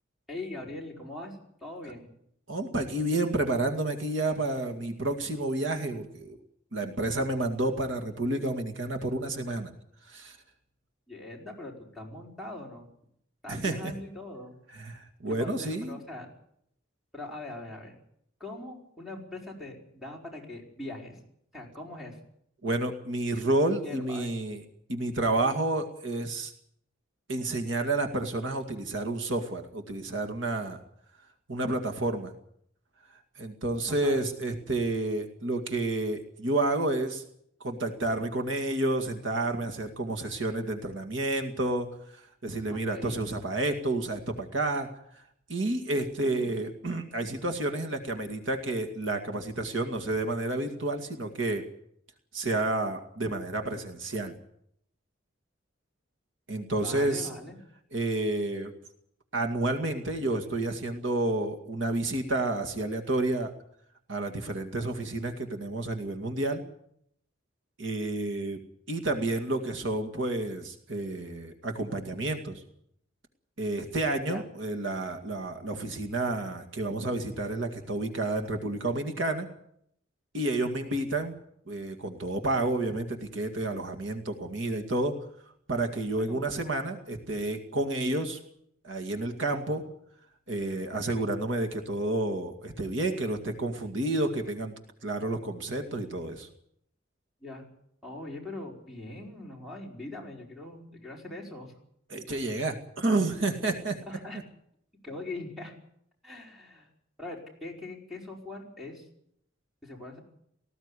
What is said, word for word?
Hey, Gabriel, ¿cómo vas? ¿Todo bien? Hompa, aquí bien, preparándome aquí ya para mi próximo viaje, porque la empresa me mandó para República Dominicana por una semana. Yeta, pero tú estás montado, ¿no? Estás viajando y todo. Pero, Bueno, pero, pero, o sí. sea, pero a ver, a ver, a ver. ¿Cómo una empresa te da para que viajes? O sea, ¿cómo es eso? Bueno, mi rol y Quiero, a ver. mi, y mi trabajo es enseñarle a las personas a utilizar un software, a utilizar una, una plataforma. Ajá. Entonces, este, lo que yo hago es contactarme con ellos, sentarme, hacer como sesiones de entrenamiento, decirle, Ok. mira, esto se usa para esto, usa esto para acá. Y este, hay situaciones en las que amerita que la capacitación no sea de manera virtual, sino que sea de manera presencial. Vale, Entonces, vale. eh, anualmente yo estoy haciendo una visita así aleatoria a las diferentes oficinas que tenemos a nivel mundial, eh, y también lo que son pues eh, acompañamientos. Eh, Este año Ya. eh, la, la- la oficina que vamos a visitar es la que está ubicada en República Dominicana y ellos me invitan, eh, con todo pago, obviamente, tiquetes, alojamiento, comida y todo, para que yo en una semana esté con ellos ahí en el campo, eh, asegurándome de que todo esté bien, que no esté confundido, que tengan claros los conceptos y todo eso. Ya. Oye, pero bien, no, jodas, invítame, yo quiero, yo quiero hacer eso. Eche llega. ¿Cómo que ya? Pero a ver, ¿qué, qué, qué software es que se puede hacer?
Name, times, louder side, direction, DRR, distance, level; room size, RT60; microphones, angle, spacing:
voice 1, 0.3-2.1 11.1-12.9 13.4-14.6 15.3-16.3 17.1-17.9 18.4-21.2 21.5-22.2 23.8-24.3 34.0-34.2 42.7-43.2 56.8-57.6 74.3-74.4 86.3-86.4 97.4-97.6 98.0-101.7 104.1-104.4 105.0-105.7 106.2-106.9 107.2-109.0 109.8-110.2, left 2 dB, ahead, -1 dB, 4.9 m, -41 dB
voice 2, 2.5-6.4 6.7-9.7 10.0-10.4 13.5-13.9 14.7-16.0 22.6-24.6 24.9-26.5 27.3-30.8 31.2-32.3 33.1-37.2 37.6-51.6 52.3-54.4 56.5-57.3 57.9-58.7 59.3-63.5 64.1-66.6 67.8-68.6 68.9-72.6 73.6-79.5 80.3-81.4 81.7-85.1 85.7-88.4 88.8-89.8 90.5-94.7 95.0-96.5 102.1-104.0, right 2 dB, 65° right, 5 dB, 2.2 m, -30 dB
19.0 x 15.5 x 9.9 m, 0.72 s
head